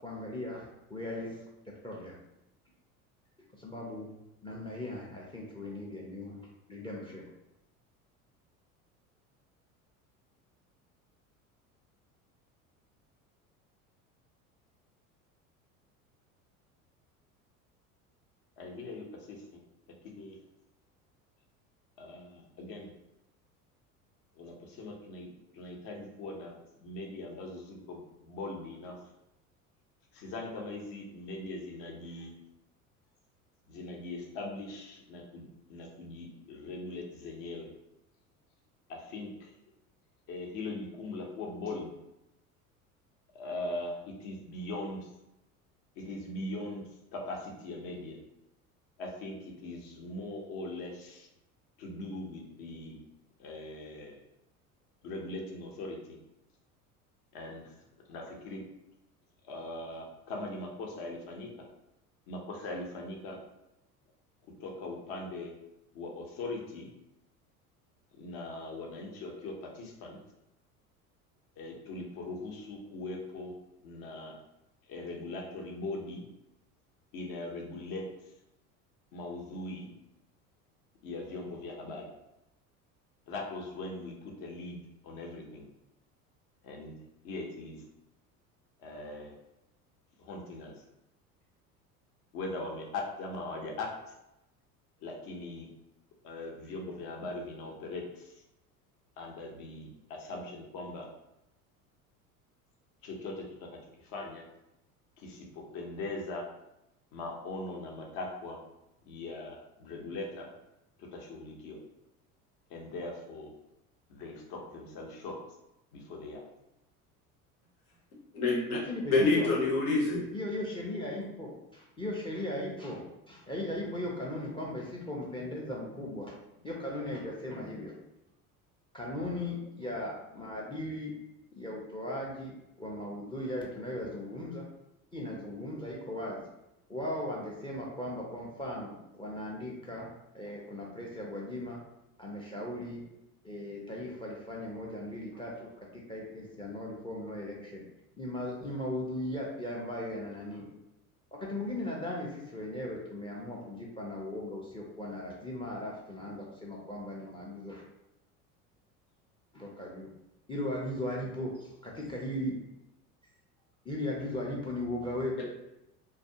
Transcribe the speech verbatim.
kuangalia where is the problem, kwa sababu namna hii I think we need a new redemption. Vile ni persistent, lakini uh, again unaposema tunahitaji kuwa na media ambazo ziko bold enough, sidhani kama hizi media zinaji zinaji establish na na kujiregulate zenyewe. I think eh, hilo jukumu la kuwa bold uh, it is beyond it is beyond capacity ya media. I think it is more or less to do with the uh, regulating authority, and nafikiri uh, kama ni makosa yalifanyika, makosa yalifanyika kutoka upande wa authority na wananchi wakiwa participant, eh, tuliporuhusu uwepo na a regulatory body ina regulate maudhui ya vyombo vya habari. That was when we put a lead on everything, and here it is uh, haunting us, whether wame act ama hawaja act, lakini uh, vyombo vya habari vina operate under the assumption kwamba chochote tutakachokifanya kisipopendeza maono na matakwa ya regulator tutashughulikiwa, and therefore they stop themselves short before they act. Benito, niulize, hiyo hiyo sheria ipo, hiyo sheria ipo, aidha ipo hiyo kanuni kwamba isipompendeza mkubwa. Hiyo kanuni haijasema hivyo. Kanuni ya maadili ya utoaji wa maudhui yale tunayozungumza inazungumza, iko wazi. Wao wangesema kwamba kwa mfano wanaandika eh, kuna press ya Gwajima ameshauri eh, taifa lifanye moja mbili tatu katika kesi ya no reform no election. Ni, ma, ni maudhui yapi ambayo yana nani? Wakati mwingine nadhani sisi wenyewe tumeamua kujipa na uoga usiokuwa na lazima, alafu tunaanza kusema kwamba ni maagizo kutoka juu. Hilo agizo alipo katika hili, hili agizo alipo ni uoga wetu.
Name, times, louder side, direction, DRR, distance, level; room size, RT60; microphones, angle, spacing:
voice 1, 0.0-1.4 1.8-2.1 3.6-4.1 4.4-6.4 6.7-7.2 118.8-119.5 120.3-126.4 126.6-127.9 128.9-131.1 131.5-134.6 135.1-136.4 136.9-140.1 140.3-141.8 142.2-143.1 143.4-147.9 148.2-150.7 151.3-157.8 159.5-160.1 160.5-162.6 163.8-165.4, left 1 dB, 10° left, -2 dB, 0.4 m, -37 dB
voice 2, 18.6-19.4 20.1-20.4 22.0-22.9 24.4-25.3 25.5-26.5 26.8-28.9 30.1-32.3 33.7-35.4 35.7-37.7 38.9-39.5 40.3-41.9 43.3-43.9 44.2-45.1 46.0-46.8 47.1-48.2 49.0-49.3 49.6-51.3 51.8-53.0 53.4-54.2 55.0-56.0 57.3-57.6 58.1-58.6 59.4-61.5 62.3-63.4 64.6-65.5 65.9-66.9 68.2-70.2 71.6-73.5 73.8-74.3 74.9-76.2 77.1-78.1 79.1-79.9 81.0-82.0 83.3-85.7 86.6-87.0 87.2-87.8 88.8-89.3 90.2-90.7 92.3-93.9 95.0-95.7 96.2-98.3 99.2-101.1 103.0-103.4 104.1-104.4 105.2-106.4 107.1-108.6 109.1-110.5 111.0-111.8 112.7-113.5 114.1-115.4 115.9-116.4, left 2 dB, 50° left, 1 dB, 0.8 m, -40 dB
voice 3, 118.3-118.8 119.1-120.3, left 3 dB, 75° left, -4 dB, 1.1 m, -26 dB
2.3 x 2.3 x 2.7 m, 0.90 s
hypercardioid pair, 75°, 44 cm